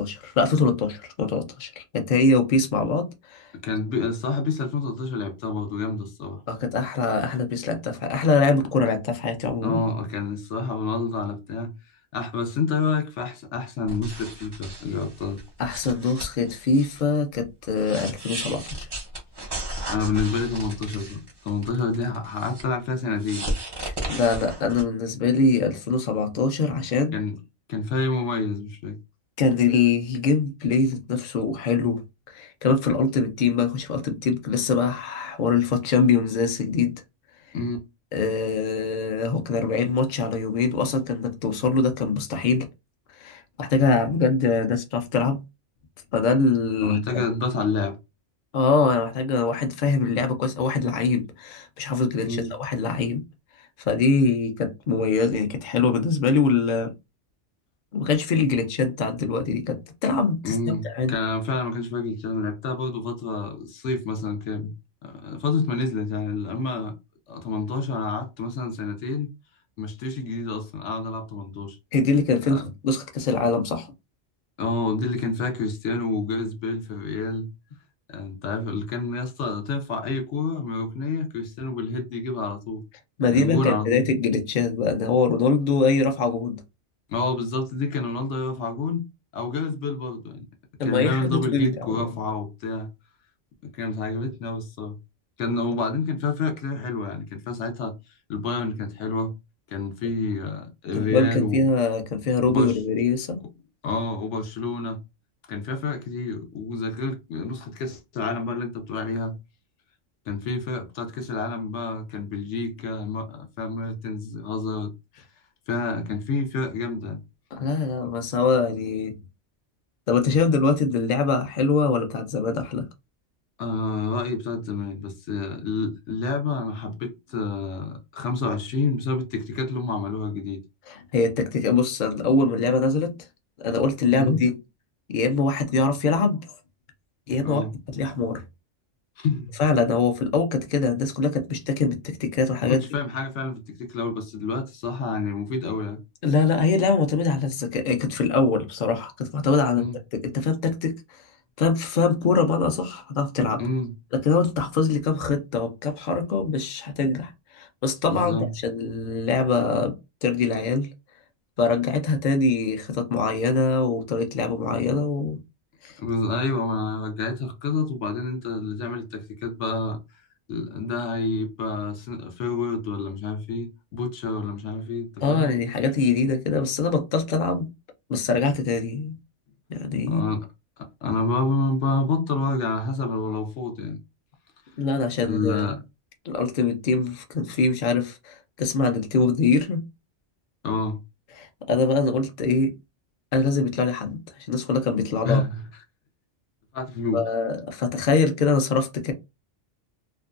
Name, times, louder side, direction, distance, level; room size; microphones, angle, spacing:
voice 1, 0.0-3.5 6.5-9.8 15.6-18.9 23.8-27.2 29.4-32.0 32.3-36.9 38.1-42.7 43.2-45.4 46.1-47.2 48.5-52.3 52.6-53.2 53.9-56.9 57.9-61.1 71.9-73.9 83.2-86.6 90.8-92.1 100.9-103.4 117.5-119.1 120.1-122.8 131.1-133.1 133.6-134.6 135.1-136.5 137.3-137.6 137.9-138.4 139.6-142.8 146.2-149.9 150.3-150.9 151.6-153.6 154.1-159.9 160.2-160.9 161.6-165.4 165.8-165.9 175.2-177.7 178.1-179.2 179.7-180.2 184.8-185.7 186.3-189.8 191.4-192.7 193.3-195.4 197.1-199.1, left 4 dB, 55° left, 0.6 m, -23 dB
voice 2, 3.6-6.4 9.6-11.7 12.1-15.4 19.9-23.5 27.1-27.4 27.7-29.0 37.5-37.8 46.8-48.0 52.2-52.5 60.4-64.7 65.0-67.0 67.3-69.3 69.8-71.8 72.4-72.7 74.6-77.5 78.1-82.8 83.2-84.1 87.1-89.1 89.3-90.5 90.8-92.9 93.6-95.0 95.4-97.9 98.3-99.3 99.7-101.6 102.5-102.8 103.8-105.0 105.5-109.4 110.3-114.9 115.7-117.2 120.4-120.5 123.6-130.6 134.1-134.4 137.4-137.7 139.2-139.5 142.6-146.0 149.8-150.0 153.6-153.9 158.1-158.5 166.0-170.0 170.5-175.5 180.1-180.5 180.8-184.0 185.2-185.8 190.6-191.0 195.2-195.6 196.7-197.2, left 3 dB, 80° left, 0.9 m, -28 dB
sound 1, 13.9-17.0 17.3-17.4 17.8-22.6 23.2-24.8, right 1 dB, 30° right, 0.5 m, -34 dB
2.5 x 2.2 x 2.4 m
omnidirectional pair, 1.2 m